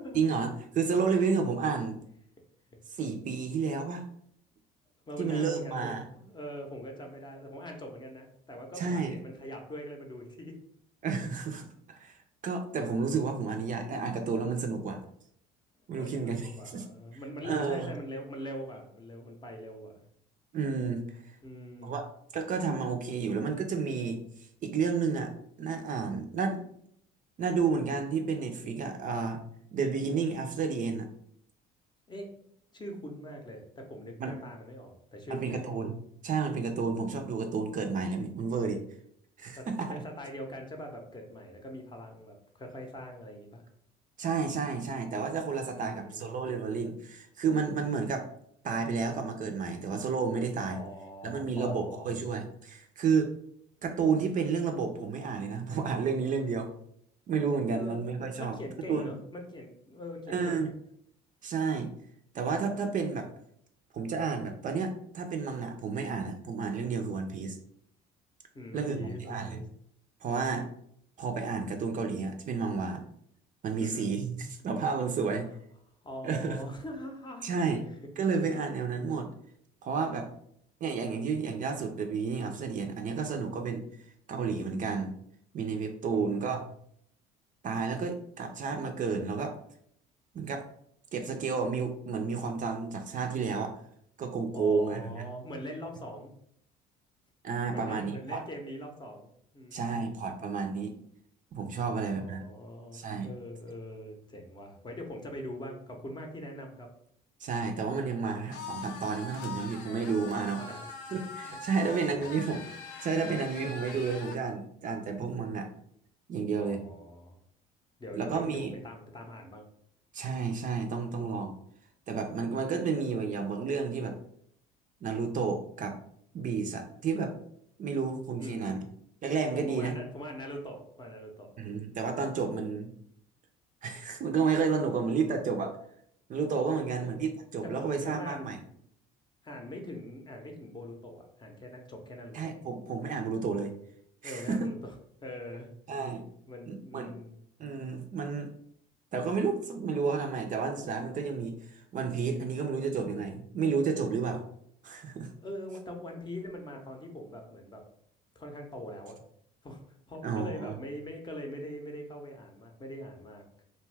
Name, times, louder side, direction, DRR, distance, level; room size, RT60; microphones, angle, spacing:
voice 1, 0.1-2.0 2.9-4.0 5.2-6.0 8.8-9.2 11.0-12.1 12.4-15.0 15.9-16.9 17.4-17.9 20.5-21.2 21.8-22.1 22.3-24.2 24.6-25.3 25.6-26.6 27.4-29.4 29.7-31.1 34.2-34.3 35.3-35.9 36.2-38.8 39.4-39.9 44.2-48.3 48.6-50.8 51.2-53.3 53.8-56.7 57.3-58.5 58.9-59.1 60.3-60.7 61.4-61.9 62.3-63.3 63.9-67.6 68.7-69.6 70.2-70.7 71.2-73.0 73.6-75.5 76.2-76.7 77.4-77.8 78.2-79.3 79.8-80.3 80.8-83.8 84.3-85.2 85.5-86.7 87.6-89.6 90.3-90.6 91.1-93.8 94.2-95.3 97.4-98.4 99.7-100.9 101.5-102.4 102.9-103.3 107.4-110.8 111.1-115.7 116.3-116.8 118.1-118.7 120.1-121.6 122.1-124.2 125.0-125.9 126.3-127.3 127.8-128.8 129.2-130.0 131.6-132.9 133.8-135.8 136.3-138.6 142.3-143.8 144.2-144.7 145.9-146.2 146.7-147.2 147.6-148.5 149.1-154.4 154.8-155.3 160.2-160.7, right 5 dB, 40° right, 5 dB, 0.5 m, -31 dB
voice 2, 5.0-10.6 16.0-20.0 21.4-22.0 32.1-32.3 32.7-35.7 39.5-43.6 45.7-46.2 50.7-52.1 57.7-58.0 58.3-60.7 68.5-69.7 73.8-74.1 76.0-77.6 86.1-86.5 94.5-96.3 97.7-100.1 101.8-106.9 110.5-110.9 111.7-112.3 113.3-113.4 116.6-117.4 118.0-119.7 128.4-128.9 129.5-131.5 136.8-137.1 137.6-138.6 139.4-142.5 144.2-144.7 145.2-145.7 146.5-147.4 155.4-157.8 158.4-159.2 159.6-159.8 160.1-163.6, equal, 25° left, 3 dB, 0.7 m, -43 dB
sound 1, 108.5-114.4, left 5 dB, 70° left, 0.6 m, -43 dB
2.6 x 2.2 x 3.3 m, 0.69 s
supercardioid pair, 75°, 19 cm